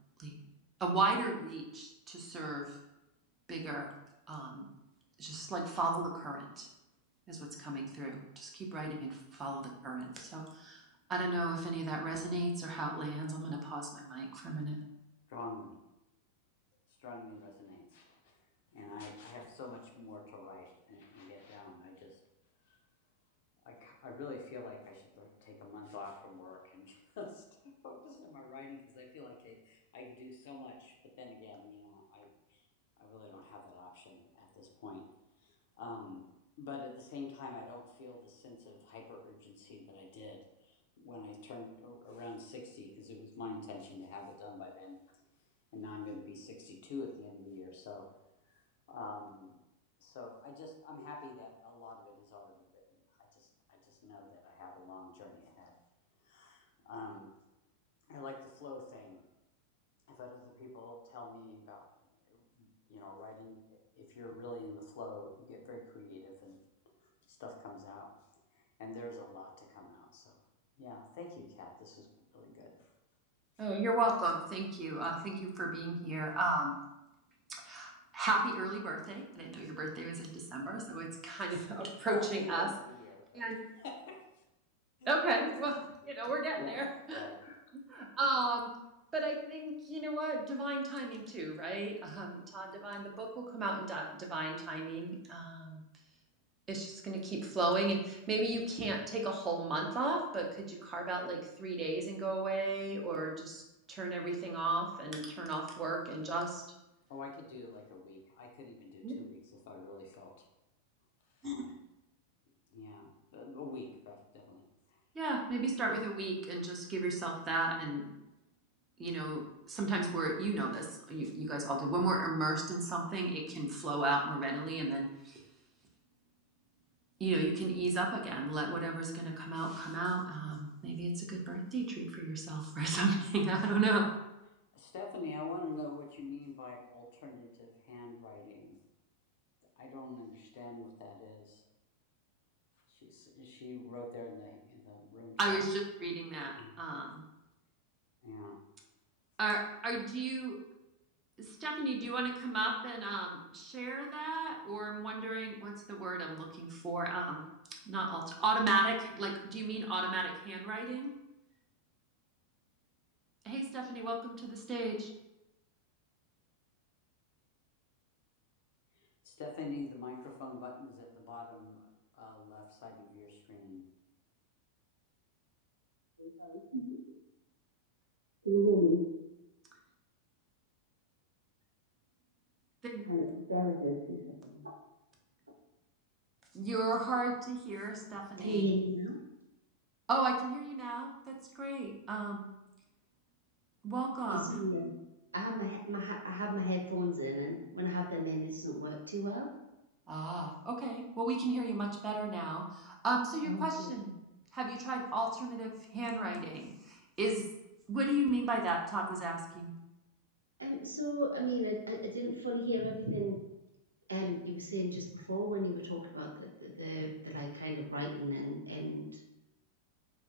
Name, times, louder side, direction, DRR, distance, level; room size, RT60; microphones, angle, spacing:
voice 1, 0.8-2.6 3.5-3.9 4.3-4.6 5.2-6.7 7.3-10.8 11.1-14.8 73.6-76.7 77.6-82.7 83.3-83.6 85.1-87.2 87.9-88.7 89.1-95.8 96.7-103.6 103.9-106.6 109.0-109.1 111.4-111.5 115.1-118.1 119.0-125.4 127.2-134.0 145.4-147.2 149.4-150.6 151.4-157.4 157.9-161.1 163.4-165.1 182.9-183.0 186.5-188.7 190.1-192.4 193.8-194.5 200.1-204.1 204.5-207.4 207.9-209.7, right 2 dB, 20° right, 0 dB, 0.6 m, -35 dB
voice 2, 15.3-15.8 16.9-18.4 18.7-22.2 22.7-22.8 23.6-32.6 33.0-35.0 35.4-36.2 36.6-45.0 45.7-48.0 48.5-48.6 48.9-49.6 50.0-52.8 53.2-55.7 56.2-57.3 58.1-59.2 60.1-61.8 62.3-66.6 67.0-68.1 68.5-70.4 70.8-72.1 72.3-72.9 82.1-83.4 83.8-84.4 85.0-85.1 85.6-85.7 86.5-86.9 87.1-87.6 107.1-110.5 111.3-111.8 112.7-114.6 114.9-115.0 134.7-138.8 139.8-141.7 142.9-145.6 146.5-146.7 148.2-148.6 168.9-171.9 172.1-173.8, left 3 dB, 55° left, 2 dB, 0.5 m, -47 dB
voice 3, 176.2-177.0 178.4-179.0 183.1-184.7 188.4-189.2 194.3-194.9 195.3-199.5 203.4-203.9 210.6-213.4 214.1-219.2, equal, 80° right, 2 dB, 0.4 m, -34 dB
2.8 x 2.4 x 2.4 m, 0.92 s
figure-of-eight pair, 90°, 0 cm